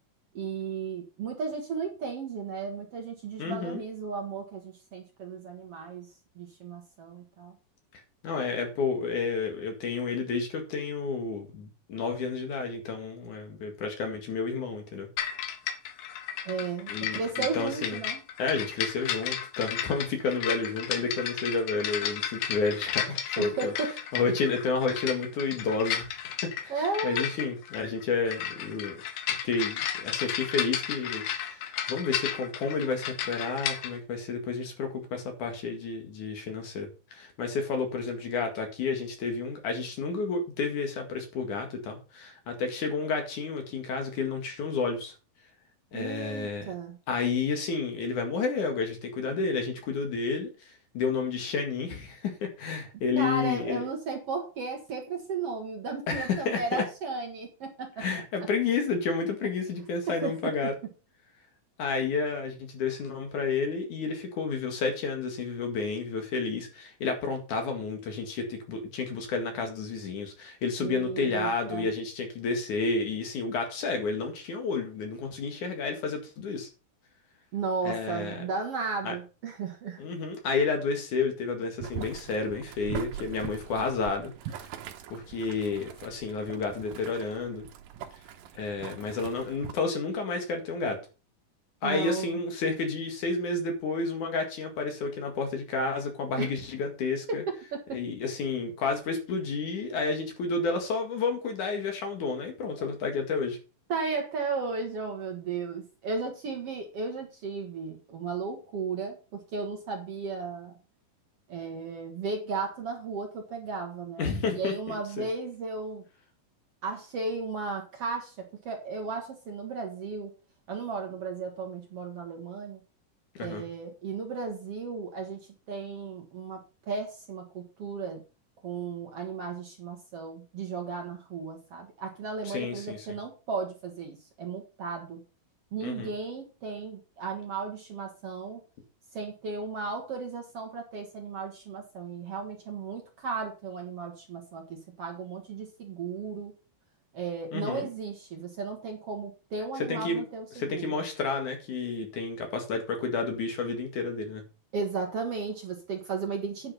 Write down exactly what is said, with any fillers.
E muita gente não entende, né? Muita gente desvaloriza uhum. o amor que a gente sente pelos animais de estimação e tal. Não, é, é, pô, é, eu tenho ele desde que eu tenho nove anos de idade, então é, é praticamente meu irmão, entendeu? É, e, cresceu então, junto, assim, né? É, a gente cresceu junto, estamos ficando velho junto, ainda que eu não seja velho, eu me sinto velho já. A rotina, eu tenho uma rotina muito idosa. É. Mas enfim, a gente é. Fiquei, assim, eu fiquei feliz que. Vamos ver se, como ele vai se recuperar, como é que vai ser. Depois a gente se preocupa com essa parte aí de, de financeiro. Mas você falou, por exemplo, de gato. Aqui a gente teve um. A gente nunca teve esse apreço por gato e tal. Até que chegou um gatinho aqui em casa que ele não tinha os olhos. É, aí, assim, ele vai morrer, agora a gente tem que cuidar dele. A gente cuidou dele, deu o nome de Xanin. ele, Cara, ele... eu não sei porquê, é sempre esse nome. O da minha também era Xane. É preguiça, eu tinha muita preguiça de pensar em nome pra gato. Aí a gente deu esse nome pra ele e ele ficou, viveu sete anos, assim, viveu bem, viveu feliz. Ele aprontava muito, a gente tinha que, tinha que buscar ele na casa dos vizinhos. Ele subia no telhado e a gente tinha que descer. E assim, o gato cego, ele não tinha olho, ele não conseguia enxergar, ele fazia tudo isso. Nossa, é... danado. Aí, uhum. Aí ele adoeceu, ele teve uma doença assim bem séria, bem feia, que a minha mãe ficou arrasada. Porque, assim, ela viu o gato deteriorando. É, mas ela não falou assim, nunca mais quero ter um gato. Aí, assim, cerca de seis meses depois, uma gatinha apareceu aqui na porta de casa com a barriga gigantesca e, assim, quase pra explodir. Aí a gente cuidou dela só, vamos cuidar e achar um dono. Aí pronto, ela tá aqui até hoje. Tá aí até hoje, oh meu Deus. Eu já tive, eu já tive uma loucura, porque eu não sabia é, ver gato na rua que eu pegava, né? E aí uma vez eu achei uma caixa, porque eu acho assim, no Brasil... Eu não moro no Brasil atualmente, moro na Alemanha. Uhum. É, e no Brasil a gente tem uma péssima cultura com animais de estimação, de jogar na rua, sabe? Aqui na Alemanha, sim, por exemplo, sim, você sim. não pode fazer isso, é multado. Ninguém uhum. tem animal de estimação sem ter uma autorização para ter esse animal de estimação. E realmente é muito caro ter um animal de estimação aqui. Você paga um monte de seguro. É, uhum. Não existe, você não tem como ter um você animal tem que, ter um Você tem que mostrar, né, que tem capacidade para cuidar do bicho a vida inteira dele, né? Exatamente, você tem que fazer uma identi-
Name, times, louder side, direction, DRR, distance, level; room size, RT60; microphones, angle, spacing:
voice 1, 0.3-6.1 6.4-7.5 16.5-18.2 23.1-23.9 24.2-24.3 26.7-27.3 45.9-47.0 53.2-58.1 60.2-60.7 70.8-71.9 77.5-80.0 91.8-92.3 96.4-96.5 97.7-98.0 103.9-110.7 111.5-116.1 116.8-120.3 120.7-122.8 123.4-128.2 128.6-135.2 135.7-138.6 139.1-146.5 147.1-150.9 154.7-156.7, right 4 dB, 55° right, 2 dB, 2.1 m, -35 dB
voice 2, 3.4-3.8 8.2-15.1 16.9-18.0 18.4-23.7 24.1-26.1 26.4-29.0 29.3-45.1 45.9-46.7 47.1-50.5 50.9-53.8 56.1-56.8 58.0-60.7 61.8-76.7 77.8-78.4 79.0-79.2 80.0-84.7 85.1-87.6 88.5-91.0 91.8-97.4 97.9-103.6 114.2-115.2 123.3-123.6 132.4-133.2 135.8-136.1 147.5-147.9 149.8-150.2 150.6-154.4, left 4 dB, 60° left, 4 dB, 3.4 m, -31 dB
Wooden Chain, 15.2-33.9, left 9 dB, 75° left, 2.6 m, -33 dB
Boiling, 81.8-89.7, right 9 dB, 85° right, 2.6 m, -42 dB
9.8 x 6.6 x 5.7 m, 0.33 s
omnidirectional pair, 4.0 m